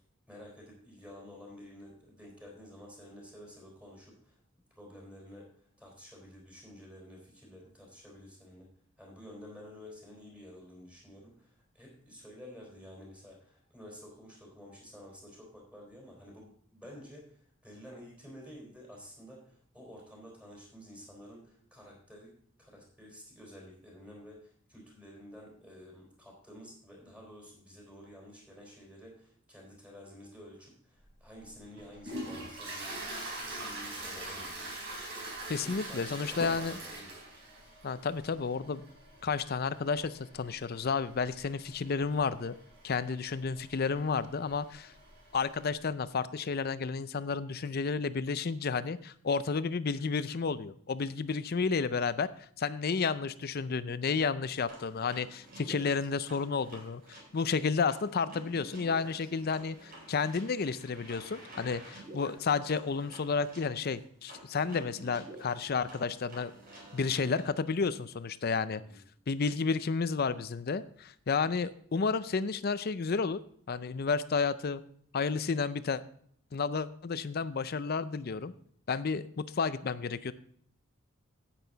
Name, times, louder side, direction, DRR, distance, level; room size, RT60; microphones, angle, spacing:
voice 1, 0.3-4.4 4.7-8.7 9.0-22.3 22.6-33.1 33.4-34.7 35.6-37.1 68.7-69.0, equal, 5° right, -2 dB, 3.7 m, -51 dB
Toilet flush, 31.0-45.8, right 1 dB, 60° right, 4.6 m, -44 dB
voice 2, 35.5-36.7 37.8-38.9 39.2-42.6 42.8-44.9 45.3-52.3 52.6-66.5 66.9-68.8 69.3-73.4 73.7-74.8 75.1-76.0 76.5-78.5 78.9-80.3, left 5 dB, 45° left, 14 dB, 0.5 m, -31 dB
sound 1, 54.7-67.5, right 2 dB, 45° right, 4.0 m, -50 dB
10.5 x 8.8 x 4.0 m, 0.62 s
head